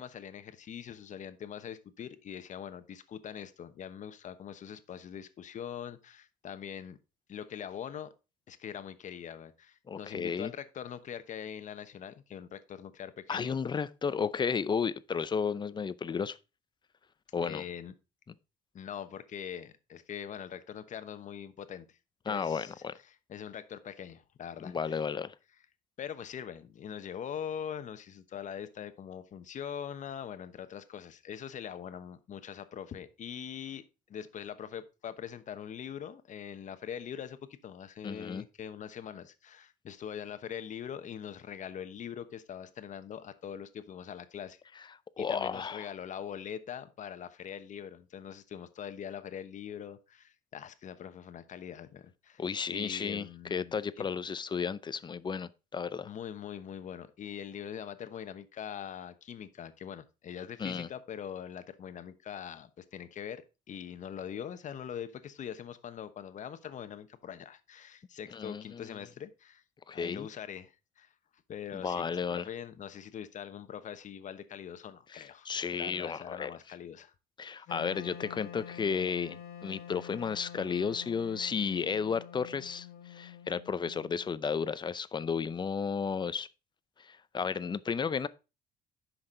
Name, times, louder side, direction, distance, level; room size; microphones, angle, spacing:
voice 1, 0.0-7.0 7.3-8.1 8.5-13.6 17.4-17.9 18.7-22.0 22.3-25.0 26.0-33.8 34.1-44.6 45.2-52.4 52.7-54.1 56.0-69.6 69.9-71.1 71.5-77.1 77.5-77.7, left 8 dB, 45° left, 1.0 m, -43 dB
voice 2, 9.9-10.5 13.3-16.4 17.3-17.6 22.3-22.9 24.6-25.3 38.0-38.4 45.2-45.9 52.4-56.1 60.6-60.9 68.3-69.0 69.9-70.3 71.7-72.5 75.1-76.5 77.4-86.5 87.0-88.3, left 6 dB, 25° left, 0.6 m, -33 dB
Wind instrument woodwind instrument, 77.7-84.6, left 9 dB, 65° left, 1.5 m, -47 dB
9.9 x 5.8 x 3.8 m
cardioid pair, 110°, 17 cm